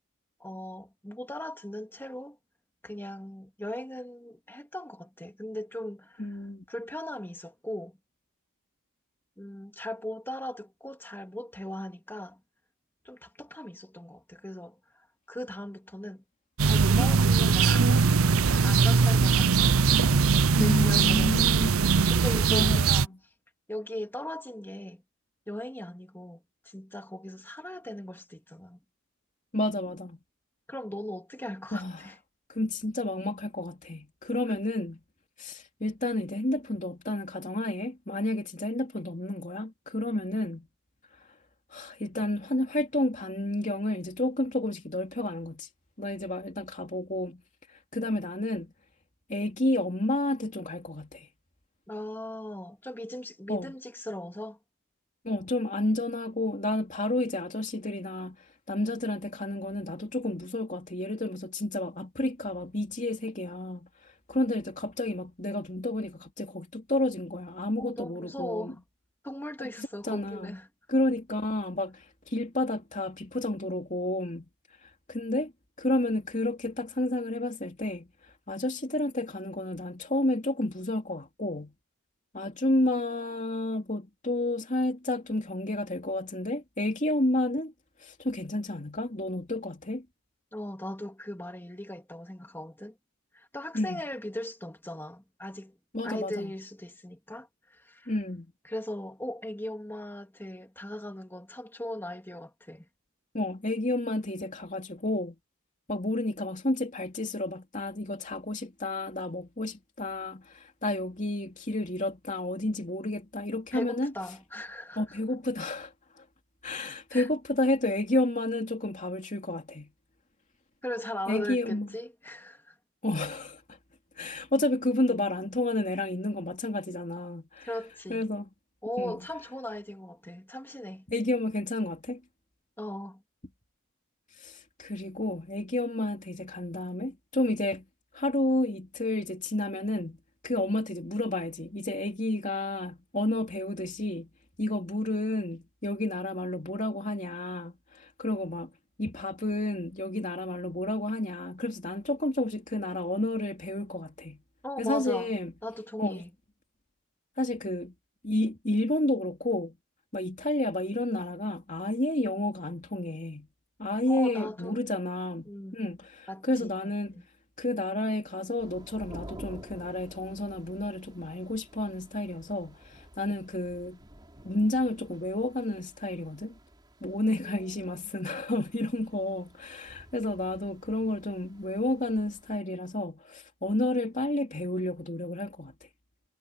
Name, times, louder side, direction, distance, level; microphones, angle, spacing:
voice 1, 0.4-2.4 2.8-6.4 6.7-8.0 9.4-12.4 13.0-16.2 16.6-18.0 18.4-19.8 20.6-21.5 22.1-23.1 23.7-25.0 25.5-28.8 30.7-32.2 51.9-54.6 67.8-68.8 69.2-70.7 90.5-92.9 93.3-95.8 96.0-98.1 98.6-102.9 113.7-115.2 117.1-117.3 120.8-122.7 127.6-128.3 128.8-131.1 132.8-133.2 154.6-155.3 155.6-156.3 164.1-164.8 165.4-165.8 166.3-167.2 177.2-177.6, left 1 dB, 10° left, 2.4 m, -39 dB
voice 2, 6.2-6.6 20.6-21.7 22.5-22.9 29.5-30.2 31.7-32.1 32.5-35.0 35.4-40.7 41.7-45.7 46.0-47.4 47.7-48.7 49.3-51.3 53.5-53.7 55.2-68.7 69.6-70.5 70.9-74.5 74.8-75.5 75.8-81.7 82.3-87.7 88.0-90.0 93.7-94.0 95.9-96.5 98.1-98.5 103.3-105.4 105.9-114.1 115.0-116.2 116.6-119.9 121.3-121.9 123.0-123.8 124.2-127.7 128.1-128.5 129.0-129.2 131.1-132.2 134.4-137.8 138.1-140.2 140.4-144.3 144.6-148.7 149.0-154.4 154.8-155.5 156.0-156.2 157.4-157.9 158.2-159.7 160.1-163.5 163.8-165.4 165.7-167.2 167.6-174.0 174.4-176.5 177.0-185.7, left 1 dB, 35° left, 2.9 m, -31 dB
sound 1, 16.6-23.1, right 5 dB, 75° right, 0.7 m, -21 dB
sound 2, 168.6-182.6, right 1 dB, 20° right, 3.9 m, -51 dB
head